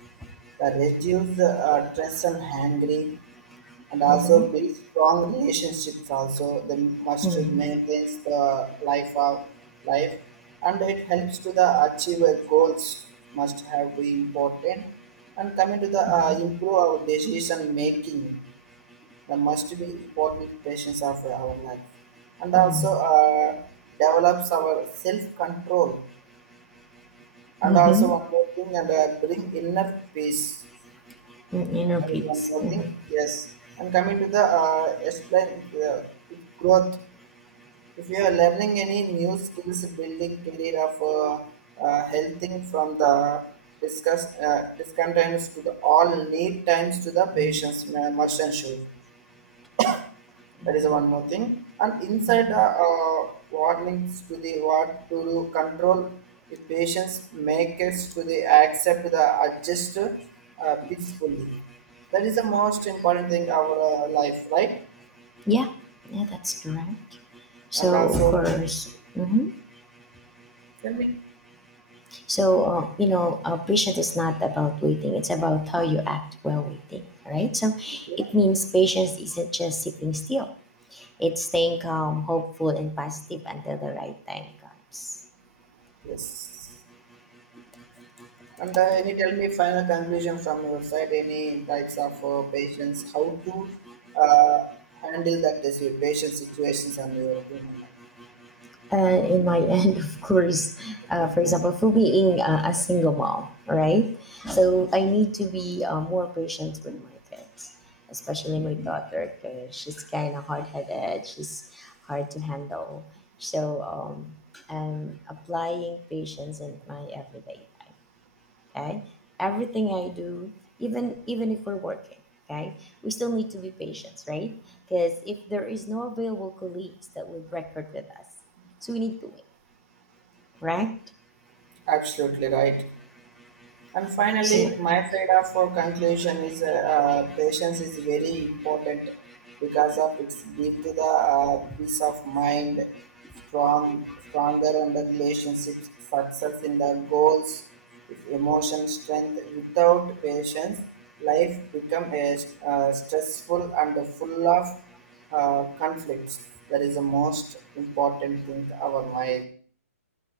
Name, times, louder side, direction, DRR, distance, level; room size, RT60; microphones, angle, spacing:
voice 1, 0.6-3.1 3.9-4.7 4.9-9.4 9.8-10.1 10.6-13.0 13.3-14.8 15.4-18.4 19.3-21.8 22.4-23.6 24.0-26.0 27.6-30.5 32.0-33.4 33.8-36.0 36.3-37.0 38.0-41.5 41.8-43.4 43.8-48.8 49.8-50.0 50.7-56.1 56.5-60.1 60.6-61.5 62.1-64.8 67.7-68.3 70.8-71.1 78.1-78.2 86.0-86.7 88.6-93.7 94.1-94.7 95.0-97.8 101.2-101.5 131.9-132.9 133.9-139.1 139.6-142.9 143.5-144.1 144.3-145.9 146.1-147.6 148.1-150.8 151.2-154.7 155.3-156.2 156.7-157.4 157.8-159.4, right 9 dB, 25° right, 2 dB, 2.4 m, -24 dB
voice 2, 4.1-4.5 7.2-7.6 16.0-16.4 22.5-22.9 27.6-28.1 31.5-32.2 32.6-32.9 47.3-47.6 50.6-51.0 52.3-52.6 65.5-65.7 66.1-66.9 67.7-68.8 69.1-69.5 72.3-78.1 78.3-80.5 81.2-84.4 98.9-104.1 104.4-107.0 108.3-109.8 110.1-111.5 112.1-113.0 113.4-114.3 114.7-115.1 115.5-117.2 118.7-119.0 119.4-120.5 120.8-122.0 122.5-122.7 123.0-124.5 124.9-126.9 127.2-127.8 128.9-129.1 130.6-130.9 134.4-134.7, equal, ahead, 6 dB, 0.8 m, -26 dB
15.0 x 15.0 x 2.5 m, 0.43 s
hypercardioid pair, 160°, 8 cm